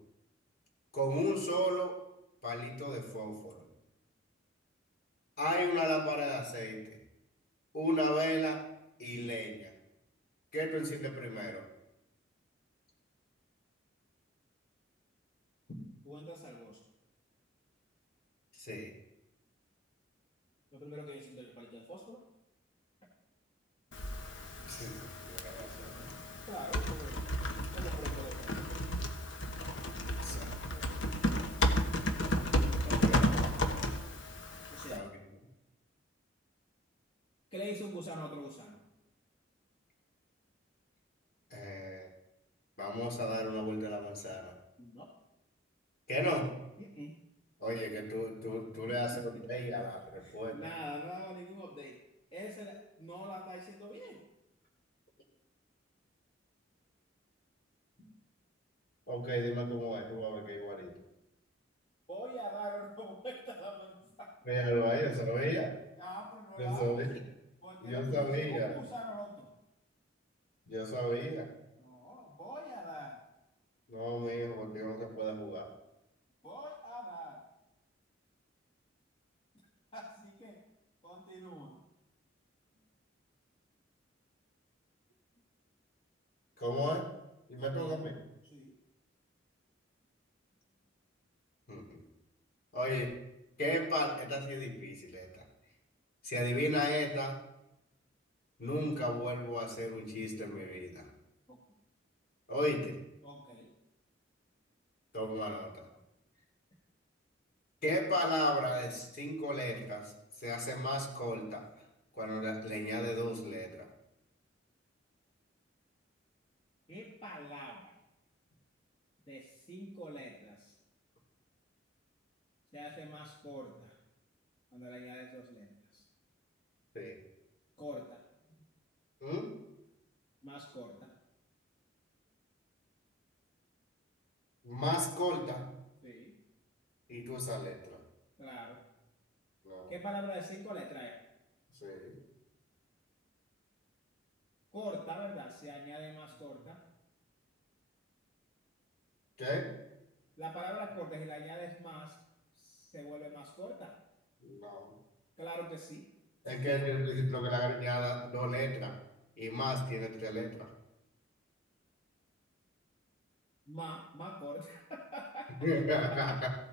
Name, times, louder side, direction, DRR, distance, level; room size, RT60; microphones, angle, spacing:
voice 1, 0.9-1.9 2.4-3.6 5.4-7.0 7.7-8.6 9.0-9.7 10.5-11.6 18.6-18.9 24.6-26.1 30.2-30.8 32.8-33.2 34.9-35.1 41.5-42.1 42.8-44.5 46.1-46.6 47.6-50.6 59.1-60.9 64.4-65.7 66.6-67.2 67.8-68.7 70.7-71.5 73.9-75.7 86.6-87.1 87.5-88.1 91.7-92.0 92.7-93.1 93.6-95.4 96.2-97.4 98.6-101.1 102.5-103.0 105.1-105.9 107.8-110.1 110.4-111.6 112.1-113.9 126.9-127.2 129.2-129.5 134.6-135.7 137.1-138.0 139.6-139.9 141.8-142.2 149.4-149.7 154.4-154.9 156.4-159.0 159.4-160.7 165.6-166.5, equal, 55° left, -1 dB, 3.0 m, -35 dB
voice 2, 16.0-16.8 20.7-22.2 26.5-27.2 27.7-28.6 32.8-33.9 34.7-35.1 37.5-38.8 44.8-45.1 46.8-47.1 48.9-49.0 50.2-52.0 52.3-54.2 62.1-64.3 66.0-67.0 67.6-69.5 71.8-73.2 76.4-77.4 79.9-80.6 81.0-81.8 87.6-88.1 88.5-88.7 101.5-101.6 103.2-103.7 116.9-117.9 119.3-120.7 122.7-123.9 124.7-126.0 127.8-128.2 130.4-131.1 136.0-136.3 138.4-138.8 139.9-141.2 144.7-146.8 150.4-152.2 152.5-153.9 155.4-156.0 156.7-156.8 163.7-165.5, equal, 30° left, -4 dB, 1.7 m, -45 dB
Typing, 23.9-35.0, equal, 80° left, 1.1 m, -33 dB
16.0 x 7.9 x 4.2 m, 0.89 s
head